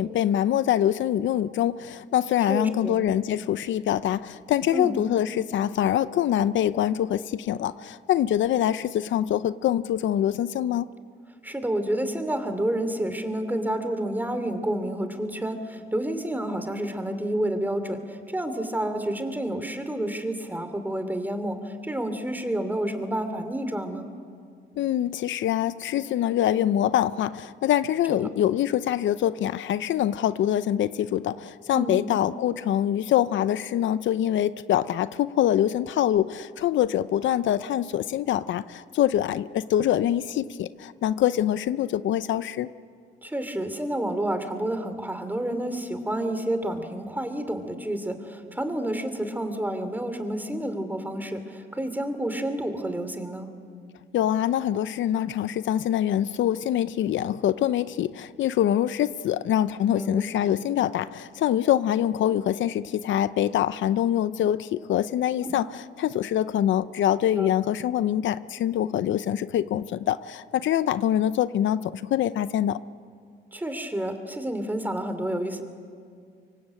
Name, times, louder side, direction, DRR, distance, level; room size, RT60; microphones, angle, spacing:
voice 1, 0.0-10.9 24.8-42.7 54.1-72.8, left 11 dB, 70° left, 14 dB, 0.7 m, -24 dB
voice 2, 2.5-3.0 4.7-5.0 11.4-24.1 28.1-28.3 31.7-32.1 43.2-53.5 59.9-60.2 65.4-65.5 67.3-67.5 73.5-75.6, right 1 dB, 10° right, 8 dB, 3.1 m, -29 dB
24.5 x 24.0 x 8.6 m, 2.2 s
cardioid pair, 90°, 20 cm